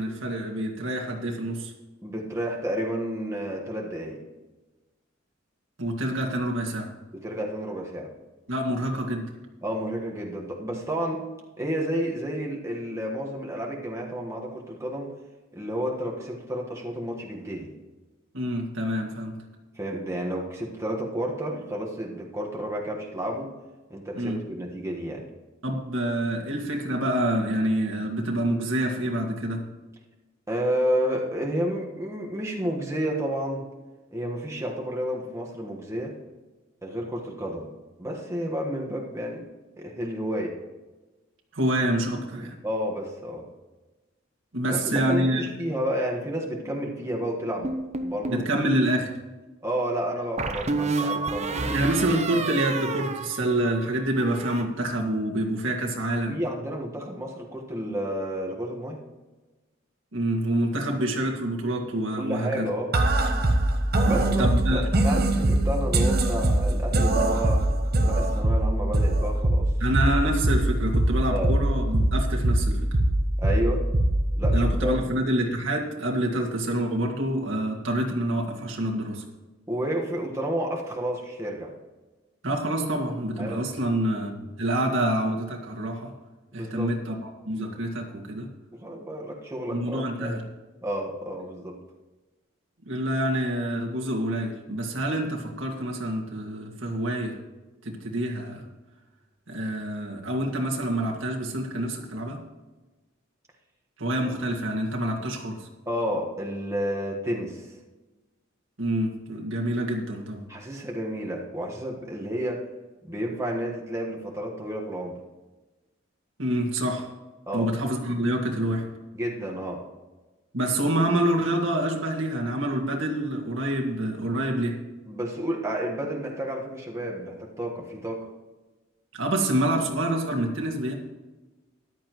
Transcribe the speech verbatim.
الفرق بيتريح قد ايه في النص؟ بتريح تقريبا ثلاث دقايق. وترجع تاني ربع ساعة؟ وترجع تاني ربع ساعة. لا مرهقة جدا. اه مرهقة جدا، بس طبعا هي زي زي ال- ال- معظم الألعاب الجماعية طبعا ما عدا كرة القدم، اللي هو انت لو كسبت ثلاث أشواط الماتش بينتهي. امم تمام فهمتك. فهمت؟ يعني لو كسبت ثلاثة كوارتر خلاص الكوارتر الرابع كده مش هتلعبه، انت كسبت امم بالنتيجة دي يعني. طب آه، ايه الفكرة بقى يعني آه، بتبقى مجزية في ايه بعد كده؟ آه هي م- مش مجزية طبعا. هي مفيش يعتبر رياضة في مصر مجزية غير كرة القدم، بس هي بقى من باب يعني الهواية. هواية مش اكتر يعني. اه بس اه بس بس ما يعني كملتش فيها بقى، يعني في ناس بتكمل فيها بقى وتلعب بره وكده. بتكمل للآخر. اه لا انا بقى خلاص بقى انت عارف بقى يعني الموضوع. مثلا كرة اليد، كرة السلة، الحاجات دي بيبقى فيها منتخب وبيبقوا فيها كأس في عالم. عندنا منتخب مصر لكرة ال- لكرة المية. امم ومنتخب بيشارك في البطولات و- كل حاجة وهكذا. اه. بس بقى طب انت انت عارف الجيل بتاعنا اللي هو بتاع الاهلي ده بقى، لا الثانوية العامة بدأت بقى خلاص. انا نفس الفكرة، كنت بلعب اه كورة، وقفت في نفس الفكرة. ايوه. لا انا كنت بلعب في نادي الاتحاد قبل ثالثة ثانوي برضه، آه، اضطريت ان انا اوقف عشان الدراسة. وهي وفي- وطالما وقفت خلاص مش هيرجع. اه خلاص طبعا، بتبقى ايوه اصلا آه، القعدة عودتك على الراحة، اهتميت بالظبط. طبعا بمذاكرتك وكده، وخلاص بقى يقول لك شغلك بقى الموضوع انتهى. وبتاع. اه اه بالظبط. إلا يعني جزء قليل. بس هل أنت فكرت مثلا ت- في هواية تبتديها، آه، أو أنت مثلا ما لعبتهاش بس أنت كان نفسك تلعبها؟ هواية مختلفة يعني أنت ما لعبتهاش خالص. اه التنس. امم جميلة جدا طبعا. حاسسها جميلة وحاسسها اللي هي بينفع ان هي تتلعب لفترات طويلة في العمر. امم صح. اه وبتحافظ على لياقة الواحد. جدا اه. بس هم عملوا الرياضة أشبه ليها، يعني عملوا البادل قريب قريب ليها. بس قول ع- البدل محتاج على فكرة شباب، محتاج طاقة في طاقة. اه بس الملعب صغير، أصغر من التنس بيه.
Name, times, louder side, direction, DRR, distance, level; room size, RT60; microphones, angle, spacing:
voice 1, 0.0-1.7 5.8-6.9 8.5-9.3 18.3-19.4 24.1-24.4 25.6-29.7 41.5-42.5 44.5-45.4 48.3-49.1 51.7-56.4 60.1-62.7 64.0-64.8 69.8-72.9 74.5-79.2 82.4-86.1 86.5-87.2 87.5-88.5 89.7-90.4 92.9-97.4 97.8-98.7 99.5-102.4 104.0-105.7 108.8-110.4 116.4-117.1 117.5-118.9 120.5-124.8 129.1-130.9, right 1 dB, 80° right, 0 dB, 2.0 m, -27 dB
voice 2, 2.0-4.2 7.1-8.1 9.6-11.2 11.6-15.1 15.5-17.7 19.7-23.5 23.9-25.2 30.5-33.6 34.1-36.1 36.8-37.7 38.0-39.4 39.8-40.5 42.6-43.5 44.6-47.7 48.0-48.4 49.6-51.9 56.3-59.0 62.2-62.9 64.1-67.7 68.0-69.7 71.3-71.5 73.4-73.8 74.4-75.1 79.7-81.7 83.4-83.6 86.6-86.9 88.7-90.4 90.8-91.7 105.9-107.7 110.5-112.7 113.0-115.2 117.5-117.7 119.1-119.8 125.1-128.3, equal, 15° right, -1 dB, 1.4 m, -31 dB
sound 1, 47.6-48.5 50.4-53.9 54.2-54.6, right 3 dB, 35° right, 0.8 m, -29 dB
sound 2, 62.9-74.9, right 1 dB, 55° right, 1.2 m, -23 dB
14.0 x 11.5 x 3.1 m, 1.2 s
head